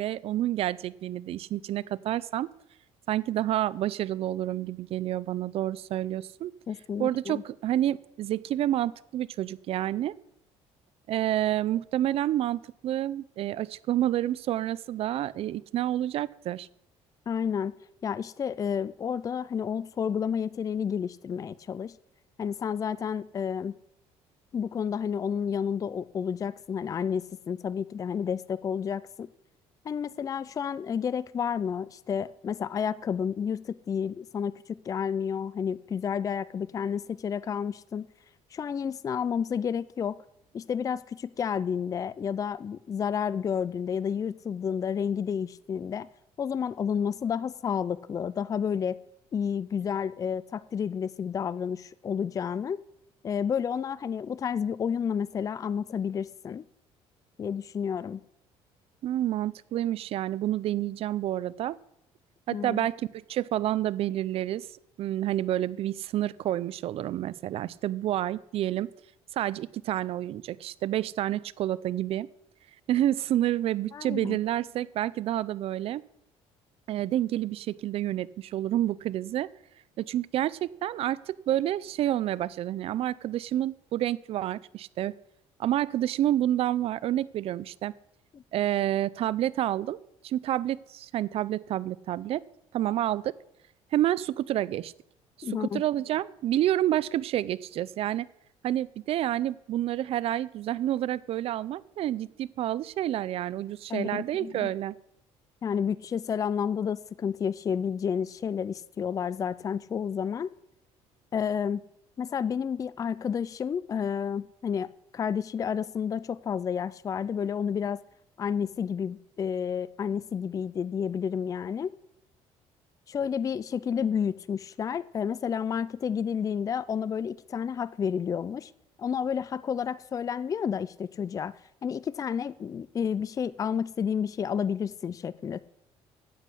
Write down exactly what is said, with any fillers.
Ve onun gerçekliğini de işin içine katarsam sanki daha başarılı olurum gibi geliyor bana. Doğru söylüyorsun. Bu arada Kesinlikle. çok hani zeki ve mantıklı bir çocuk yani. Eee, muhtemelen mantıklı, eee, açıklamalarım sonrası da, eee, ikna olacaktır. Aynen. Ya, işte, eee, orada, hani, o sorgulama yeteneğini geliştirmeye çalış. Hani, sen zaten, emm, bu konuda, hani, onun yanında o olacaksın. Hani, annesisin, tabii ki de, hani, destek olacaksın. Hani, mesela şu an, eee, gerek var mı? İşte, mesela ayakkabın yırtık değil, sana küçük gelmiyor. Hani, güzel bir ayakkabı kendin seçerek almıştın. Şu an yenisini almamıza gerek yok. İşte, biraz küçük geldiğinde ya da zarar gördüğünde ya da yırtıldığında, rengi değiştiğinde o zaman alınması daha sağlıklı, daha böyle iyi, güzel, eee, takdir edilesi bir davranış olacağını, eee, böyle ona, hani, bu tarz bir oyunla mesela anlatabilirsin diye düşünüyorum. Hımm, mantıklıymış yani. Bunu deneyeceğim bu arada. Hatta Evet. belki bütçe falan da belirleriz. Imm, hani, böyle bir sınır koymuş olurum mesela. İşte, bu ay diyelim sadece iki tane oyuncak, işte, beş tane çikolata gibi sınır ve bütçe Aynen. belirlersek belki daha da böyle, eee, dengeli bir şekilde yönetmiş olurum bu krizi. E, çünkü gerçekten artık böyle şey olmaya başladı, hani, ama arkadaşımın bu renk var, işte, ama arkadaşımın bundan var. Örnek veriyorum, işte, eee, tablet aldım. Şimdi tablet, hani, tablet, tablet, tablet. Tamam, aldık. Hemen scooter'a geçtik. Hı Scooter hı. alacağım. Biliyorum başka bir şeye geçeceğiz. Yani, hani, bir de, yani, bunları her ay düzenli olarak böyle almak da ciddi pahalı şeyler yani. Ucuz Tabii şeyler değil ki ki. öyle. Yani bütçesel anlamda da sıkıntı yaşayabileceğiniz şeyler istiyorlar zaten çoğu zaman. Eee, mesela benim bir arkadaşım, eee, hani, kardeşiyle arasında çok fazla yaş vardı. Böyle onu biraz annesi gibi, eee, annesi gibiydi diyebilirim yani. Şöyle bir şekilde büyütmüşler. Eee, mesela markete gidildiğinde ona böyle iki tane hak veriliyormuş. Ona böyle hak olarak söylenmiyor da işte çocuğa. Hani iki tane, eee, bir şey almak istediğin bir şey alabilirsin şeklinde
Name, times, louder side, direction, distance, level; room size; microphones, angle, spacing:
voice 1, 0.0-2.5 3.1-6.5 7.0-10.1 11.1-16.7 59.0-61.8 62.5-64.7 65.0-68.9 69.3-72.3 72.9-76.0 76.9-79.5 80.0-85.1 85.6-87.9 88.5-90.0 90.2-92.4 92.7-93.3 93.9-94.9 95.4-98.3 98.6-105.0, right 13 dB, 60° right, 0.5 m, -29 dB
voice 2, 6.7-7.4 17.3-17.8 18.0-21.9 22.4-23.8 24.5-29.3 29.8-38.1 38.5-40.2 40.5-46.1 46.4-49.0 49.3-52.8 53.2-56.6 57.4-58.2 62.5-62.9 73.9-74.4 88.3-88.4 95.4-95.8 103.9-104.7 105.6-110.5 111.3-111.8 112.2-114.9 115.1-118.0 118.4-121.9 123.1-128.7 129.0-131.5 131.8-135.6, left 7 dB, 30° left, 0.4 m, -30 dB
9.9 x 8.2 x 8.4 m
cardioid pair, 115°, 11 cm